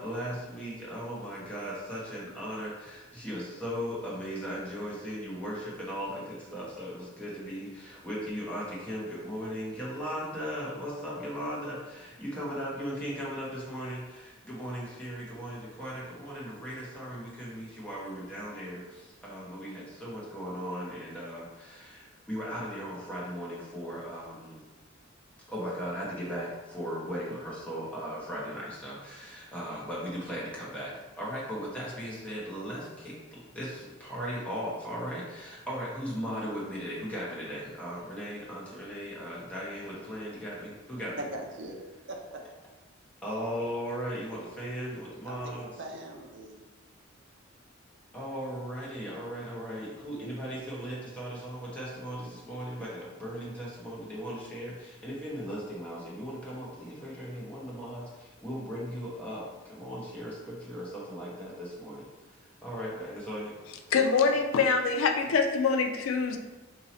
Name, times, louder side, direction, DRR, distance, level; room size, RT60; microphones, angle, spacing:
voice 1, 0.0-24.6 25.5-41.2 43.2-45.7 48.1-63.5, equal, 5° left, -7 dB, 0.9 m, -37 dB
voice 2, 41.2-41.8 42.1-42.2 45.2-46.6, right 1 dB, 60° right, 0 dB, 0.6 m, -40 dB
voice 3, 63.9-66.4, left 5 dB, 85° left, 5 dB, 0.4 m, -25 dB
2.9 x 2.8 x 4.1 m, 1.1 s
head